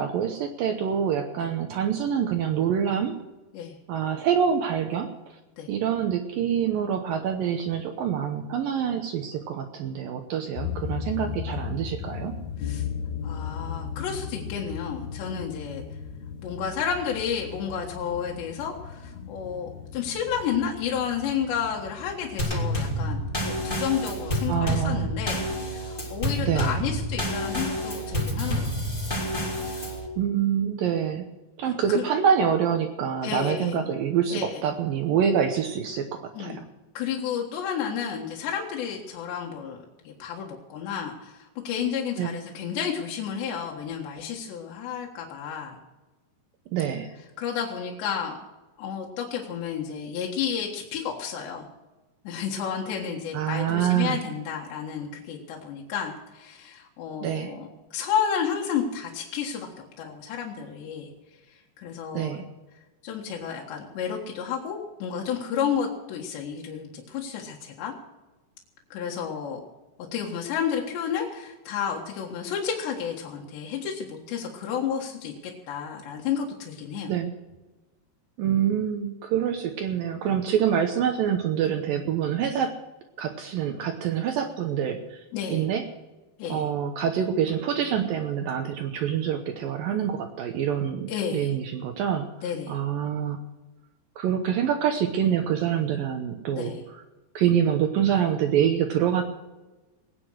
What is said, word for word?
라고 했을 때도 약간 단순한 그냥 놀람? 네. 아 새로운 발견? 네. 이런 느낌으로 받아들이시면 쪼끔 마음이 편할 수 있을 것 같은데 어떠세요? 그런 생각이 잘 안 드실까요? 아 그럴 수도 있겠네요. 저는 인제 뭔가 사람들이 뭔가 저에 대해서 어 '좀 실망했나?' 이런 생각을 하게 돼서 약간 좀 부정적으로 생각을 아. 했었는데 오히려 또 네. 아닐 수도 있다는 생각도 들긴 하는 것 같아요. 음 네. 참 그게 그 판단이 어려우니까 남의 예예예. 생각을 읽을 수가 예. 없다 보니 오해가 있을 수 있을 것 같아요. 음. 그리고 또 하나는 인제 사람들이 저랑 뭘 이렇게 밥을 먹거나 뭐 개인적인 음. 자리에서 굉장히 조심을 해요. 왜냐하면 말실수할까 봐. 네. 그러다 보니까 어떻게 보면 인제 얘기의 깊이가 없어요. 저한테는 이제 "말 조심해야 아. 된다."라는 그게 있다 보니까 네. 어 선을 항상 다 지킬 수밖에 없더라고요 사람들이. 그래서 네. 좀 제가 약간 외롭기도 하고 뭔가 좀 그런 것도 있어요 일을 이제 포지션 자체가. 그래서 어떻게 보면 사람들의 표현을 다 어떻게 보면 솔직하게 저한테 해 주지 못해서 '그런 걸 수도 있겠다.'라는 생각도 들긴 해요. 네. 음 그럴 수 있겠네요. 그럼 지금 말씀하시는 분들은 대부분 회사 같은 같은 회사 네. 분들인데 예. 어 "가지고 계신 포지션 때문에 나한테 좀 조심스럽게 대화를 하는 것 같다." 이런 예. 내용이신 거죠? 네네. 아 그렇게 생각할 수 있겠네요. 그 사람들은 또 네. 괜히 막 높은 사람한테 내 얘기가 들어갔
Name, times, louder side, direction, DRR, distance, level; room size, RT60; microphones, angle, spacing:
voice 1, 0.0-3.2 3.9-5.4 5.7-12.4 24.5-25.1 26.4-26.8 30.2-31.3 31.6-36.7 42.2-42.3 46.7-47.1 53.3-54.2 57.2-57.5 62.1-62.5 77.1-77.3 78.4-82.8 83.2-85.9 86.5-92.3 92.7-93.4 94.2-97.0 97.4-99.2, right 8 dB, 75° right, 6 dB, 2.1 m, -26 dB
sound 1, 10.6-24.4, left 7 dB, 90° left, 1.5 m, -37 dB
voice 2, 13.2-15.8 16.4-28.7 29.7-29.9 31.9-32.1 33.2-33.8 34.3-34.6 36.4-36.6 37.0-45.8 47.4-48.4 48.8-51.7 52.3-61.1 61.5-62.4 63.0-67.9 68.9-69.6 70.1-77.1 85.3-85.7 86.4-86.7 91.1-91.6 92.4-92.8 96.5-96.8, left 7 dB, 75° left, -1 dB, 3.8 m, -31 dB
Drum kit / Snare drum / Bass drum, 22.4-30.1, equal, 15° left, 2.6 m, -29 dB
20.0 x 9.8 x 6.4 m, 1.1 s
omnidirectional pair, 5.2 m